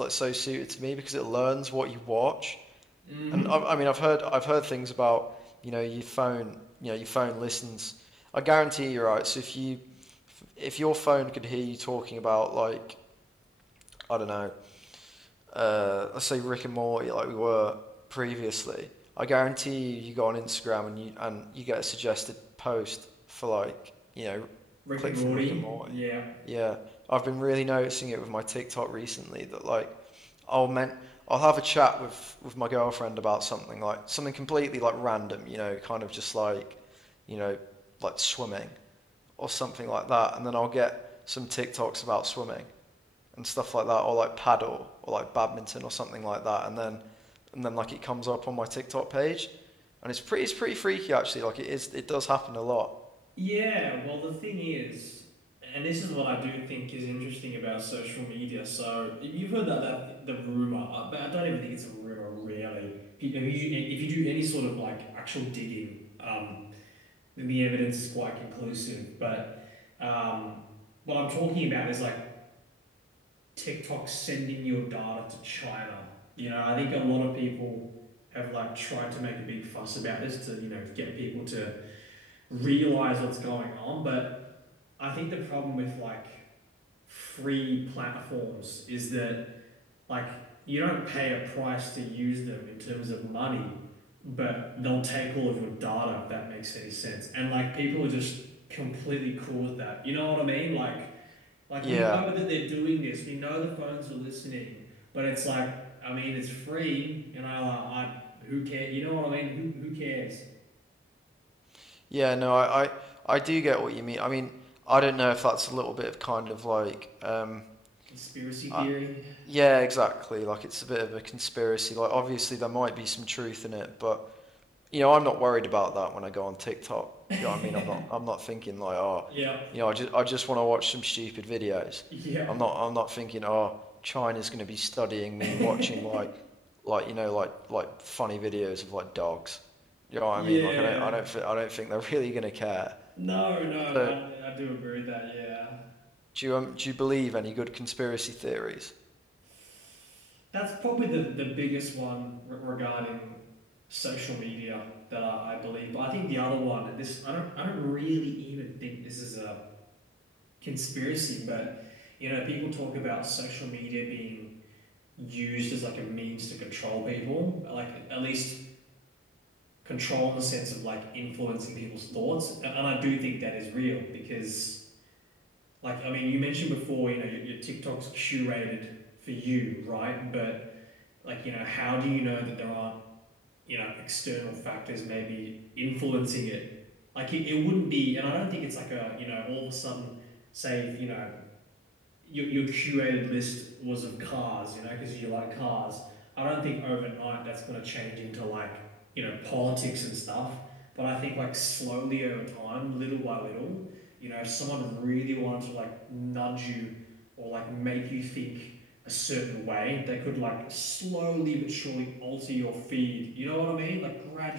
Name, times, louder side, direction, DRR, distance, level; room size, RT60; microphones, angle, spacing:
voice 1, 0.0-2.6 3.3-5.2 5.6-6.5 6.8-7.9 8.3-9.8 10.6-12.8 14.1-14.5 14.9-15.2 15.5-17.7 18.1-18.9 19.2-23.0 23.3-23.7 24.2-24.5 25.0-25.8 26.5-26.8 27.1-29.9 30.2-30.9 31.3-36.6 37.3-37.6 38.0-38.7 39.4-40.9 41.3-42.6 43.4-47.0 47.5-49.5 50.0-52.9 101.8-102.2 111.8-112.9 113.2-114.5 114.9-116.9 117.2-117.6 118.7-118.9 119.5-124.2 124.9-127.1 127.4-129.2 129.7-132.0 132.5-133.7 134.0-136.3 136.8-139.6 140.1-142.9 143.9-144.1 146.4-148.9, equal, ahead, 10 dB, 0.4 m, -29 dB
voice 2, 3.0-3.5 24.9-26.3 53.4-55.2 55.6-66.9 67.4-70.6 71.0-72.2 73.6-76.1 76.4-77.8 78.3-84.3 85.0-86.4 87.1-89.4 90.1-90.4 90.7-93.8 94.2-98.4 98.7-101.4 101.7-104.8 105.1-110.4 118.1-119.4 127.3-128.0 129.3-129.6 132.1-132.6 135.4-136.2 140.3-141.1 143.2-145.8 149.6-150.2 150.5-153.4 153.9-159.6 160.6-164.5 165.2-168.6 169.9-174.8 175.8-178.9 179.2-180.6 181.2-183.0 183.7-186.7 187.1-190.1 190.5-191.3 192.2-198.7 199.2-200.6 200.9-203.8 204.2-206.9 207.4-208.7 209.0-214.5, right 1 dB, 85° right, -2 dB, 2.3 m, -32 dB
14.5 x 9.9 x 2.8 m, 0.97 s
head